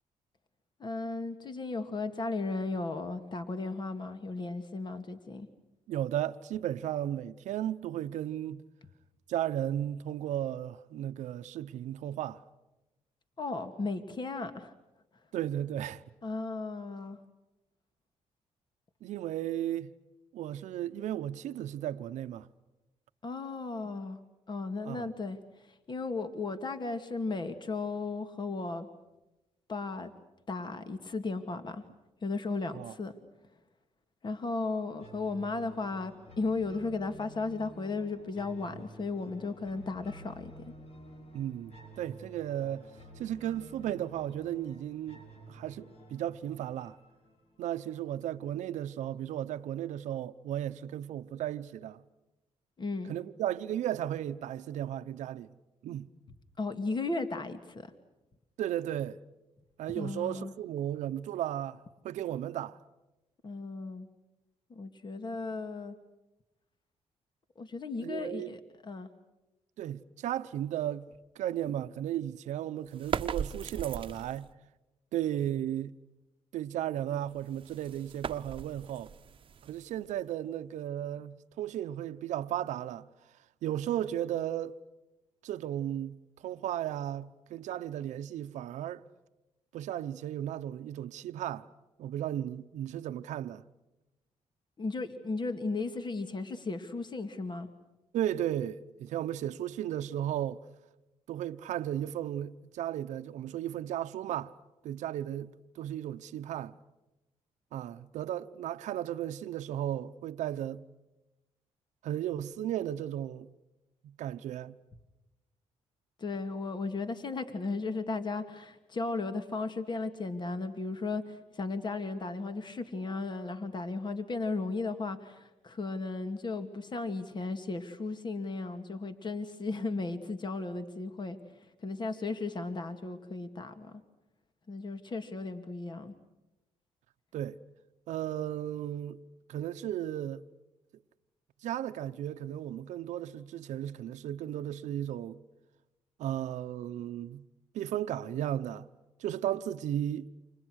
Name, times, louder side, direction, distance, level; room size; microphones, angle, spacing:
voice 1, 0.8-5.5 13.4-14.7 16.2-17.2 23.2-24.2 24.5-28.9 29.7-30.1 30.5-31.9 32.2-33.1 34.2-40.6 52.8-53.1 56.6-57.9 59.9-60.5 63.4-64.1 64.7-65.9 67.6-69.1 94.8-97.7 116.2-134.0 134.7-136.1, left 3 dB, 40° left, 2.3 m, -35 dB
voice 2, 5.9-8.6 9.3-12.4 15.3-16.0 19.0-19.9 20.3-22.5 24.8-25.1 32.7-32.9 41.3-42.9 43.2-45.2 45.5-47.0 47.6-52.0 53.1-55.5 55.8-56.1 58.6-59.2 59.8-62.8 68.0-68.5 69.8-71.1 71.3-74.5 75.1-75.9 76.5-79.1 79.7-83.1 83.6-84.8 85.4-89.0 89.7-91.7 92.0-93.6 98.1-100.6 101.3-104.5 104.8-106.8 107.7-110.8 112.0-113.5 114.2-114.8 137.3-137.6 138.1-139.2 139.5-140.4 141.6-145.4 146.2-147.5 147.7-148.9 149.2-150.3, right 11 dB, 85° right, 0.8 m, -35 dB
sound 1, 35.0-48.0, right 1 dB, 60° left, 6.8 m, -51 dB
sound 2, 72.9-74.5 77.2-80.2, right 7 dB, 45° right, 1.0 m, -39 dB
29.5 x 27.0 x 6.4 m
cardioid pair, 85°, 12 cm